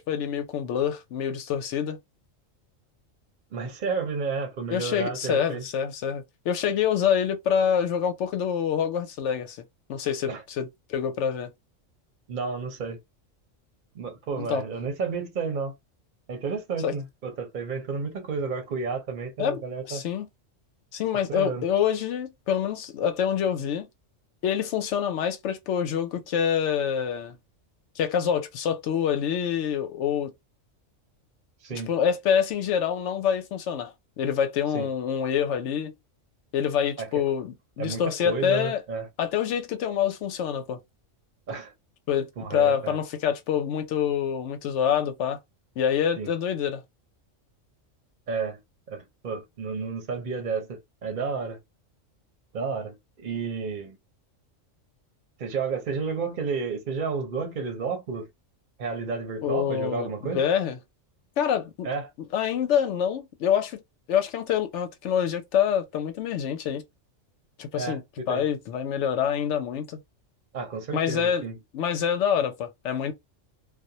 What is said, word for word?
ali meio com blur, meio distorcida. Mas serve, né? Pra Eu cheguei, melhorar, de serve, repente. serve, serve. Eu cheguei a usar ele pra jogar um pouco do Hogwarts Legacy. Não sei se você pegou pra ver. Não, não sei. Ma- Pô, mas Então, eu nem sabia disso aí, não. É só interessante, que, né? Pô, tá, tá inventando muita coisa agora com o I A também, tá, é, a galera tá sim, sim, mas eu, superando. eu hoje, pelo menos até onde eu vi, ele funciona mais pra, tipo, jogo que é, que é casual, tipo, só tu ali, ou, Sim, tipo, F P S em geral não vai funcionar. Ele vai ter sim. um, um erro ali, ele vai, Aqui é tipo, é muita distorcer coisa, né? até, É. até o jeito que o teu mouse funciona, pô. Tipo, Porra, pra, pra é, não é. ficar, tipo, muito, muito zoado, pá. E aí é, é Sim. doideira. É, é, pô, não, não sabia dessa. É da hora, da hora. E você joga, você já jogou aquele, você já usou aqueles óculos, realidade virtual, pra jogar O alguma coisa? B R, cara, É, ainda não. Eu acho, eu acho que é uma, te- é uma tecnologia que tá, tá muito emergente aí. Tipo assim, é, que tem. vai, vai melhorar ainda muito. Ah, com Mas certeza, é, sim. mas é da hora, pô. É muito.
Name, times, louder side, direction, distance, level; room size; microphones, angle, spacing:
voice 1, 0.0-2.0 4.7-9.6 9.9-11.5 14.4-14.6 16.8-16.9 19.4-19.6 19.9-20.3 20.9-23.9 24.4-27.4 28.0-30.3 31.7-35.9 36.5-38.8 39.2-40.8 42.1-45.4 45.8-46.8 59.4-60.8 61.4-61.9 62.3-63.8 64.1-66.8 67.6-68.0 68.3-70.0 70.9-71.4 71.7-73.1, left 8 dB, 70° left, 0.8 m, -26 dB
voice 2, 3.5-5.6 10.3-10.4 12.3-13.0 13.9-15.7 16.3-20.0 21.3-21.6 31.6-31.9 34.7-34.9 37.0-37.1 37.8-39.1 41.5-41.7 42.4-43.0 46.2-46.3 48.3-48.6 48.9-51.6 52.5-54.0 55.4-58.3 58.8-60.4 61.8-62.1 67.7-68.4 70.5-71.6, right 5 dB, 45° right, 0.7 m, -31 dB
2.4 x 2.0 x 2.7 m
omnidirectional pair, 1.3 m